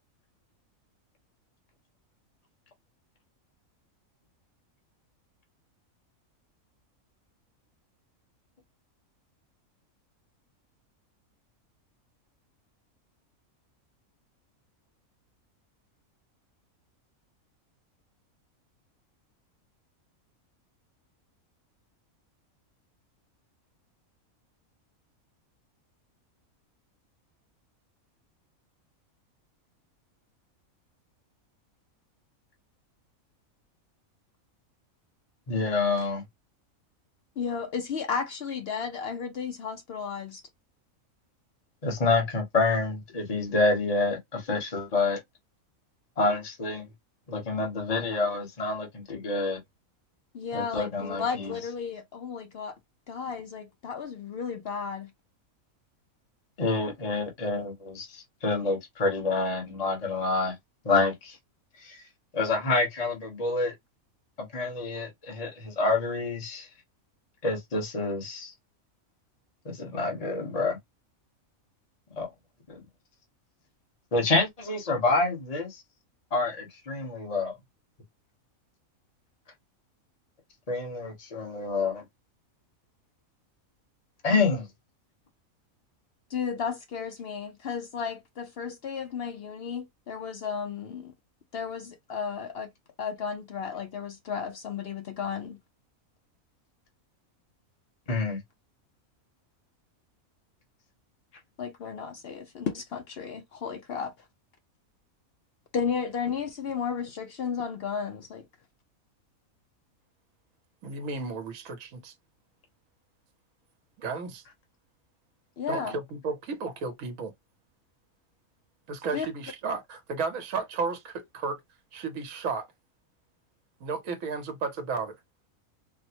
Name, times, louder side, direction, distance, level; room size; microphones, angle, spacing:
voice 1, 35.5-36.2 41.8-45.2 46.2-46.9 47.3-49.6 50.5-51.5 56.6-60.5 60.8-61.4 61.8-62.0 62.3-63.7 64.5-66.7 67.4-68.5 69.6-70.8 72.2-72.3 74.1-75.8 76.3-77.5 80.7-82.0 84.2-84.7 98.1-98.4, left 3 dB, 30° left, 1.1 m, -27 dB
voice 2, 37.4-40.4 50.3-52.8 53.1-55.1 86.3-91.1 91.5-92.7 93.0-95.6 101.6-104.1 105.7-108.4 115.6-116.0 119.1-119.3, left 6 dB, 65° left, 0.6 m, -33 dB
voice 3, 110.8-112.1 114.0-114.4 115.7-117.3 118.9-121.6 121.9-122.7 123.8-125.2, right 4 dB, 70° right, 1.2 m, -33 dB
4.0 x 2.1 x 2.8 m
omnidirectional pair, 1.5 m